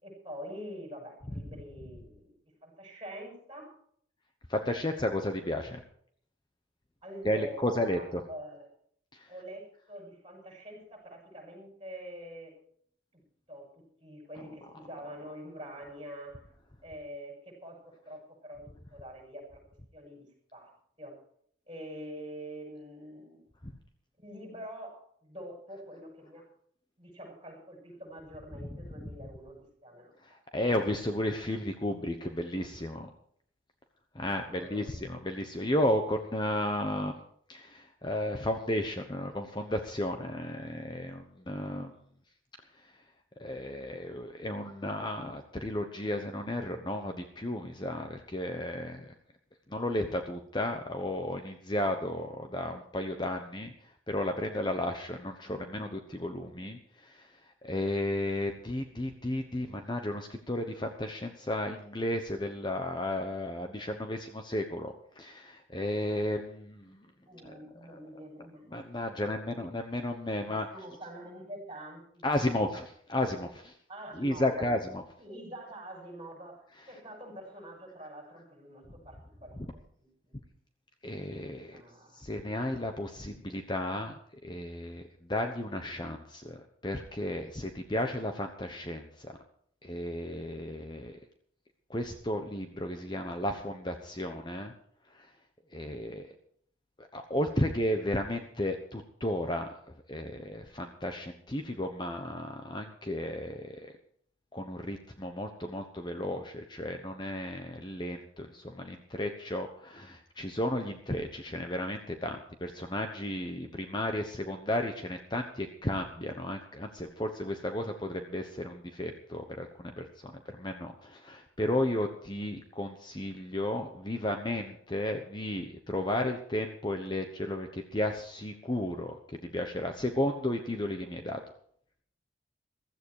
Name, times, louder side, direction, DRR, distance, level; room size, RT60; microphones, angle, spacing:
voice 1, 0.0-2.3 2.6-3.7 4.6-4.9 7.0-8.7 9.3-12.5 13.5-16.4 16.8-18.6 18.9-19.6 19.9-20.3 20.5-20.7 21.0-21.2 21.7-23.4 24.2-26.4 27.0-30.1 34.4-34.9 67.3-68.6 69.0-69.6 70.4-72.7 73.9-74.7 75.2-80.3 81.7-82.2, equal, 25° right, 1 dB, 6.6 m, -45 dB
voice 2, 4.5-5.8 7.2-8.2 9.1-9.2 23.6-23.7 29.0-29.1 30.2-33.1 34.1-37.1 37.5-41.9 43.4-49.1 49.7-53.7 54.1-57.3 57.6-67.0 67.4-68.0 68.7-70.7 72.2-73.7 74.2-75.0 81.0-81.8 82.1-84.1 84.4-89.3 89.8-91.2 91.9-94.7 95.1-95.3 95.7-96.3 97.0-99.8 100.1-103.9 104.5-129.2 129.4-131.4, left 1 dB, 25° left, 5 dB, 1.0 m, -33 dB
15.5 x 13.5 x 4.8 m, 0.63 s
head